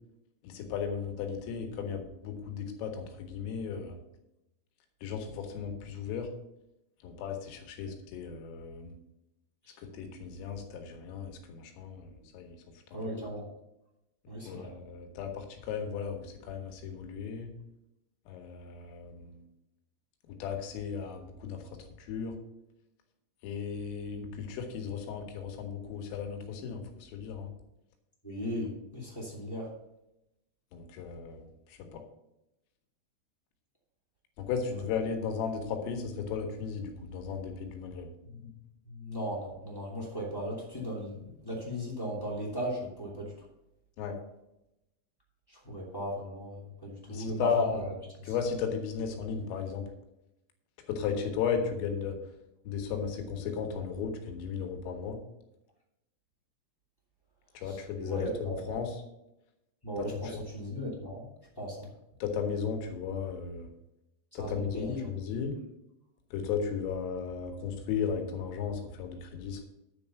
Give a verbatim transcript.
C'est pas la même mentalité. Et comme il y a beaucoup d'expats, entre guillemets, euh, les gens sont forcément plus ouverts. Ils vont pas rester chercher est-ce que t'es euh, est-ce que t'es tunisien, est-ce que t'es algérien, est-ce que machin. euh, Ça, ils s'en foutent un Ah peu. ouais, clairement. Oui, c'est vrai. Euh, t'as la partie quand même, voilà, où c'est quand même assez évolué, euh, où t'as accès à beaucoup d'infrastructures et une culture qui se ressemble, qui ressemble beaucoup aussi à la nôtre aussi, il faut se le dire, hein. Oui, il serait similaire. Donc, euh, je sais pas. Donc ouais, si tu devais aller dans un des trois pays, ce serait toi la Tunisie du coup, dans un des pays du Maghreb. Non, non, non, non, moi je pourrais pas. Là, tout de suite, dans le- la Tunisie, dans, dans l'état, je pourrais pas du tout. Ouais. Je pourrais pas vraiment, pas du tout. Si Et moi, t'as, euh, tu vois, si t'as des business en ligne par exemple, tu peux travailler de chez toi et tu gagnes de- des sommes assez conséquentes en euros, tu gagnes dix mille euros par mois. Tu vois, tu fais des ouais, allers-retours en France, bon, t'as ouais, je ton, pense en Tunisie, honnêtement. Je pense, hein. t'as ta maison, tu vois, euh, t'as C'est un ta beau maison en pays, hein. Tunisie, que toi tu vas construire avec ton argent sans faire de crédit,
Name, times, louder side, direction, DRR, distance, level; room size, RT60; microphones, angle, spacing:
voice 1, 0.4-4.0 5.0-6.3 7.0-9.0 9.9-12.6 13.0-13.2 14.5-17.5 18.3-19.4 20.3-21.6 22.0-22.3 23.4-27.5 30.7-32.0 34.4-38.1 44.0-44.2 47.1-47.8 48.2-49.9 50.9-52.2 52.7-55.2 57.6-59.0 60.0-60.4 62.2-63.7 64.4-65.6 66.3-69.6, left 6 dB, 75° left, 4 dB, 4.0 m, -35 dB
voice 2, 12.9-13.5 14.2-14.7 28.2-29.7 34.7-34.8 38.3-38.5 38.9-43.3 45.5-47.9 48.2-48.3 57.6-58.6 59.8-61.3 61.6-61.9 64.4-65.1, equal, 15° left, -5 dB, 0.7 m, -37 dB
9.9 x 5.3 x 6.9 m, 0.88 s
omnidirectional pair, 6.0 m